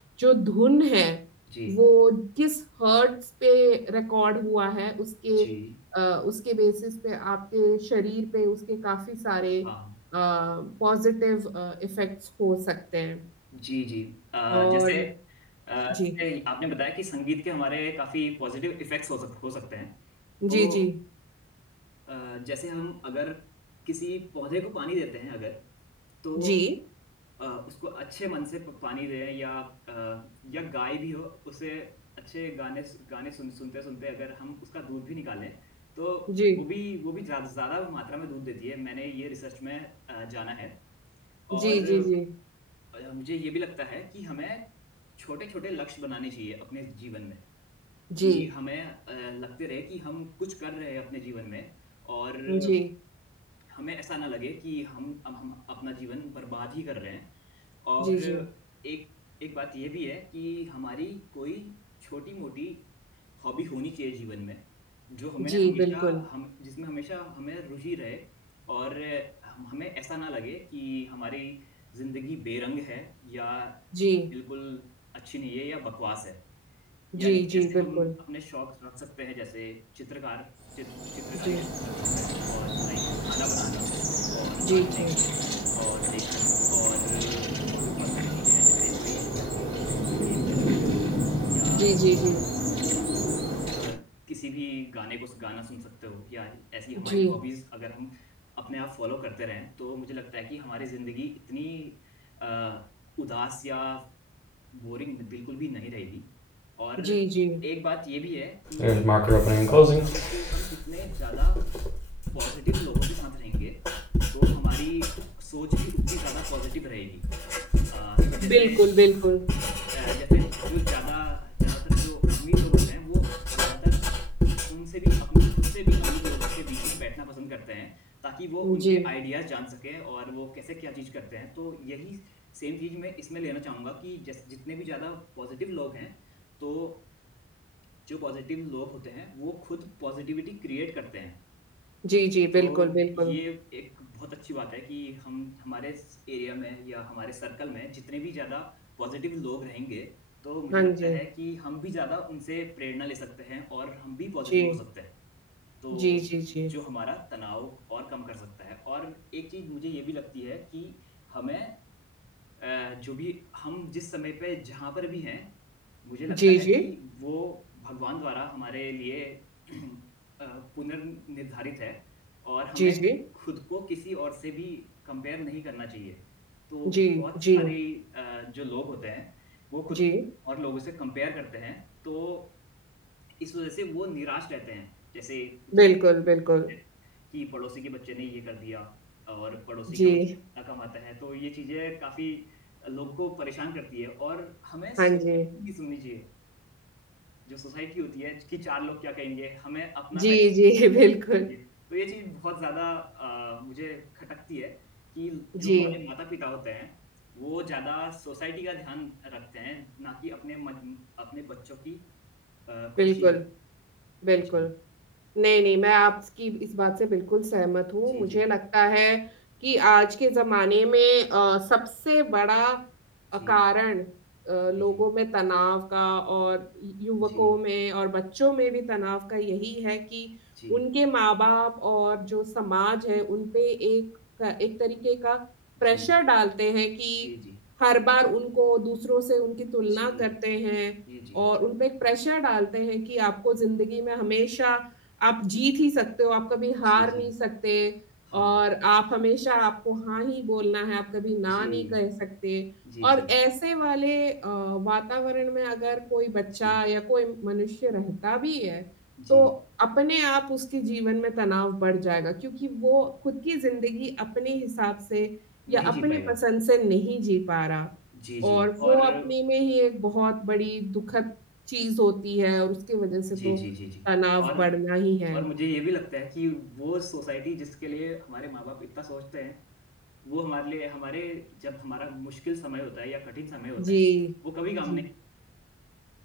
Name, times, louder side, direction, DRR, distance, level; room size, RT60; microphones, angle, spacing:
voice 1, 0.2-1.2 1.7-5.5 5.9-9.6 10.1-12.1 12.4-13.2 14.5-15.1 16.0-16.1 20.4-20.9 26.4-26.7 36.3-36.6 41.5-42.3 48.1-48.5 52.5-52.9 58.0-58.4 65.4-66.2 73.9-74.3 77.1-78.1 81.4-81.6 84.6-85.1 91.7-92.4 97.0-97.4 107.0-107.6 118.4-119.4 128.6-129.1 142.0-143.4 150.7-151.2 154.5-154.8 155.9-156.7 166.3-166.8 172.8-173.2 176.8-177.7 180.0-180.2 185.7-186.7 189.9-190.3 195.0-195.5 200.1-201.5 205.5-205.9 213.0-213.4 214.2-214.7 215.3-219.2 219.6-222.8 223.3-224.1 224.5-230.3 230.7-234.0 234.4-235.4 235.8-237.3 237.8-241.0 241.3-244.9 245.2-247.9 248.3-252.6 253.0-258.8 259.3-259.5 259.8-265.3 265.7-267.9 268.4-271.3 271.7-273.6 274.1-275.5 283.8-284.3 284.8-285.0, right 3 dB, 80° right, 9 dB, 1.2 m, -23 dB
voice 2, 5.4-5.7 9.4-9.9 13.5-15.0 15.7-19.9 20.5-20.8 22.1-23.4 23.9-25.6 26.2-26.6 27.4-31.9 32.3-35.6 36.0-36.3 36.5-40.7 41.5-42.1 42.9-44.6 45.2-47.4 48.2-51.7 52.1-52.7 53.7-57.2 57.8-58.5 58.8-59.0 59.4-61.7 62.0-62.8 63.4-64.6 65.1-68.2 68.7-71.6 71.9-73.8 74.3-74.8 75.1-76.4 77.1-80.5 80.8-83.9 84.3-85.2 85.7-89.9 90.1-91.0 91.5-92.2 93.6-94.0 94.3-98.3 98.6-101.9 102.4-102.8 103.2-104.0 104.7-106.2 106.8-107.2 107.6-109.1 109.9-111.6 112.3-113.8 114.3-115.1 115.4-117.2 117.9-118.8 119.9-124.0 124.7-127.9 128.2-132.2 132.5-136.1 136.6-136.9 138.1-141.3 142.5-146.0 146.3-148.7 149.0-150.1 150.4-155.0 155.8-156.2 156.7-160.9 161.3-161.7 162.6-165.5 166.0-169.4 169.7-170.0 170.4-172.0 172.4-173.0 173.4-176.2 176.7-179.3 179.7-180.0 180.4-182.4 183.4-184.9 185.1-185.6 185.9-186.0 187.3-188.9 189.3-190.2 190.6-192.4 192.8-195.2 195.6-196.2 197.5-200.4 201.9-204.7 205.1-206.9 207.3-212.0 212.7-213.3 214.5-214.6 218.1-218.4 223.3-223.6 224.8-225.0 227.3-227.5 230.6-230.8 235.9-236.1 237.1-237.6 239.9-240.3 241.1-241.4 246.8-247.3 248.3-248.6 251.4-252.0 252.8-253.3 256.6-256.8 259.2-259.5 265.7-266.3 268.1-269.2 273.3-274.0 274.4-274.6 275.3-279.6 280.2-284.0 284.4-285.0, left 2 dB, 65° left, -2 dB, 3.6 m, -36 dB
sound 1, 80.7-93.9, right 1 dB, 30° right, 5.3 m, -27 dB
Writing, 108.7-115.4 115.7-116.9 117.2-127.2, left 1 dB, 15° left, 3.2 m, -24 dB
15.5 x 11.5 x 2.2 m, 0.29 s
head